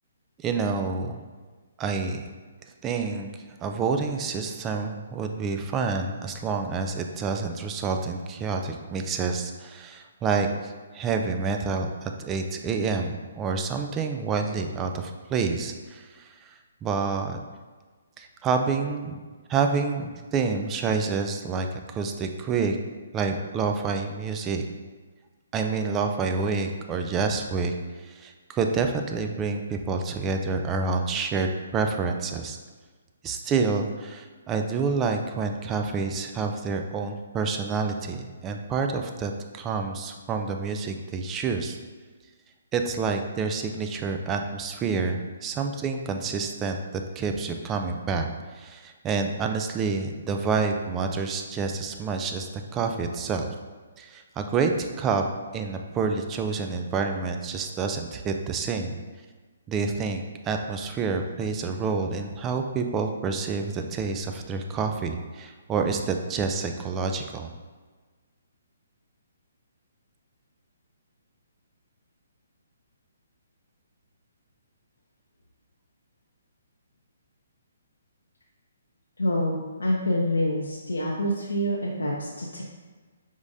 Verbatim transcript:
You know, I think a voting system would be fun as long as it doesn't result in chaotic mixes like heavy metal at eight a m or something wildly out of place. But having having theme choices like acoustic quick, like lo-fi music, I mean lo-fi week or jazz week, could definitely bring people together around shared preferences. Still, I do like when cafes have their own personality, and part of that comes from the music they choose. It's like their signature atmosphere, something consistent that keeps you coming back. And honestly, the vibe matters just as much as the coffee itself. A great cup in a poorly chosen environment just doesn't hit the same. Do you think atmosphere plays a role in how people perceive the taste of their coffee, or is that just psychological? Oh, I'm convinced the atmosphere affects the taste.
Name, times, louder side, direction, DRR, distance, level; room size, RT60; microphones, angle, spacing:
voice 1, 0.4-1.2 1.8-2.3 2.8-3.3 3.6-17.4 18.2-19.2 19.5-22.8 23.1-24.7 25.5-27.7 28.0-32.6 33.2-41.8 42.7-48.3 48.5-53.5 54.0-55.2 55.5-59.0 59.7-67.5, right 4 dB, 20° right, 4 dB, 0.4 m, -28 dB
voice 2, 79.2-82.6, equal, 85° left, -4 dB, 0.7 m, -26 dB
5.0 x 3.6 x 2.6 m, 1.4 s
hypercardioid pair, 140°, 0 cm